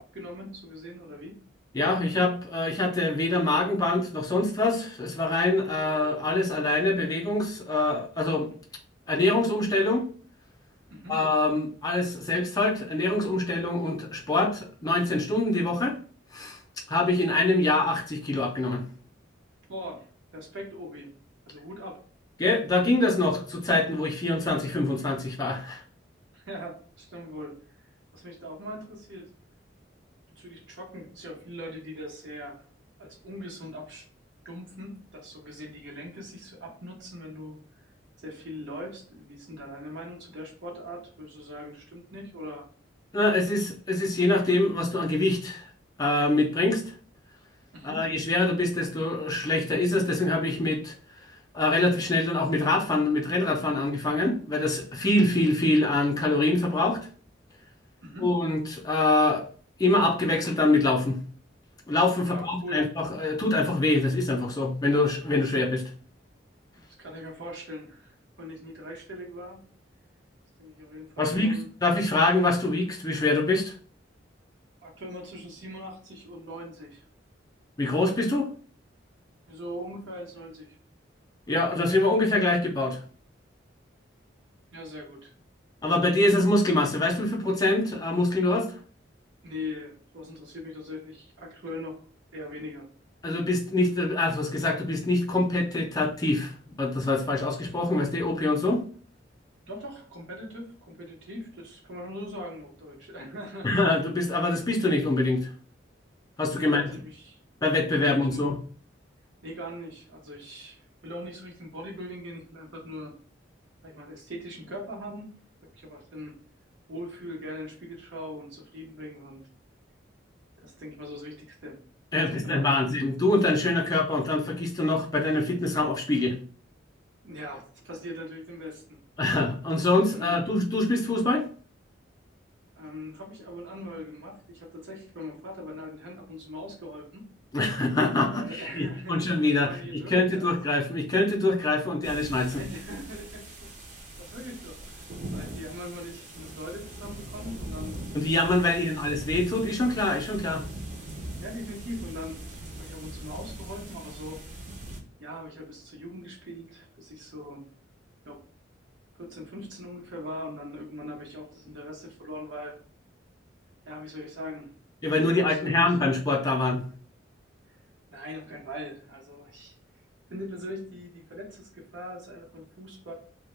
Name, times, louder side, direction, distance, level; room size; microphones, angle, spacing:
voice 1, 0.0-1.4 10.9-11.2 19.7-20.1 20.3-21.1 21.5-22.0 26.3-27.9 28.1-29.3 30.4-32.6 33.0-34.1 34.4-37.6 38.2-42.6 47.7-48.0 58.0-58.3 62.2-62.8 66.8-69.6 70.6-71.7 74.8-77.0 79.5-80.8 84.7-85.3 89.4-92.0 92.3-92.9 99.6-103.7 106.5-107.4 108.0-108.4 109.4-113.2 113.8-115.4 115.7-116.4 116.9-119.4 120.6-121.8 122.2-122.9 127.2-129.0 130.1-130.4 132.8-137.2 138.3-139.2 139.6-140.5 142.5-143.7 144.2-148.0 148.8-148.9 151.4-152.5 152.8-154.4 155.2-157.6 158.2-158.4 159.1-162.7 163.9-164.7 165.0-165.9 168.1-169.7 170.3-173.1, left 1 dB, 80° right, 0.8 m, -41 dB
voice 2, 1.7-8.5 9.1-10.1 11.1-16.0 16.3-16.6 16.9-18.8 22.4-25.8 43.1-45.7 46.0-46.8 47.8-50.9 51.5-57.0 58.2-59.4 59.8-61.2 61.9-65.8 71.2-71.6 71.8-73.7 77.8-78.5 81.5-83.0 85.8-88.7 93.2-96.5 96.8-98.8 103.6-105.5 106.4-106.9 107.6-108.6 122.1-126.4 129.2-131.5 137.5-142.6 148.1-150.6 165.0-166.8, left 2 dB, 20° left, 0.4 m, -25 dB
sound 1, 142.0-155.0, right 1 dB, 40° right, 0.5 m, -41 dB
2.1 x 2.1 x 3.0 m
head